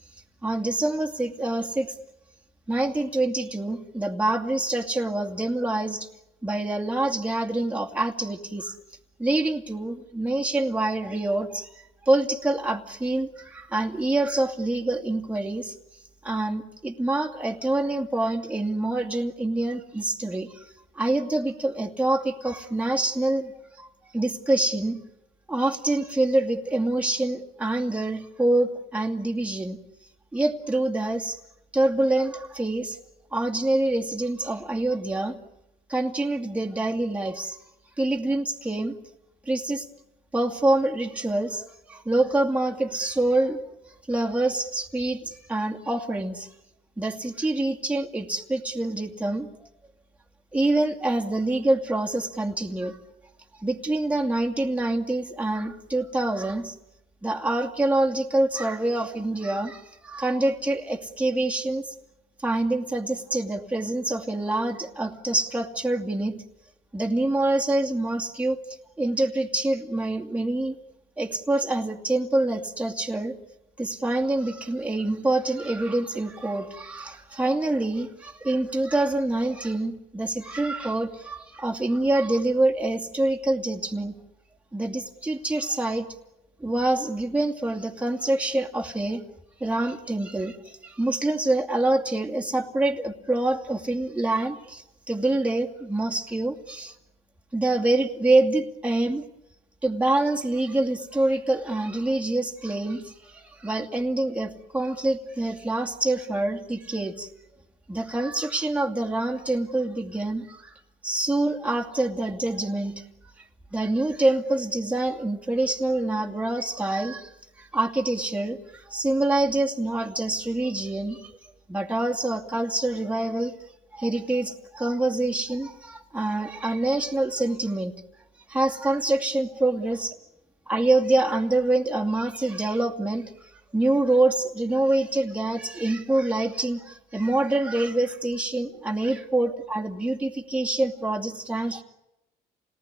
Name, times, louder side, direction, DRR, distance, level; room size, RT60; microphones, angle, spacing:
voice 1, 0.4-1.9 2.7-6.1 6.4-8.7 9.2-11.7 12.1-15.7 16.2-20.6 20.9-23.5 23.8-25.0 25.5-29.8 30.3-31.4 31.7-33.0 33.3-35.4 35.9-37.6 38.0-38.9 39.5-39.9 40.3-43.6 44.1-46.5 47.0-49.7 50.5-53.0 53.6-56.7 57.2-61.9 62.4-66.4 66.9-68.6 69.0-70.7 71.2-73.3 73.8-84.2 84.7-86.1 86.6-89.2 89.6-96.9 97.5-99.2 99.8-107.3 107.9-110.7 111.0-113.0 113.7-117.3 117.6-121.3 121.7-123.5 123.9-127.9 128.5-130.1 130.7-133.3 133.7-141.8, right 2 dB, 10° right, 0 dB, 2.4 m, -26 dB
28.5 x 19.0 x 9.9 m, 0.93 s
cardioid pair, 110°, 17 cm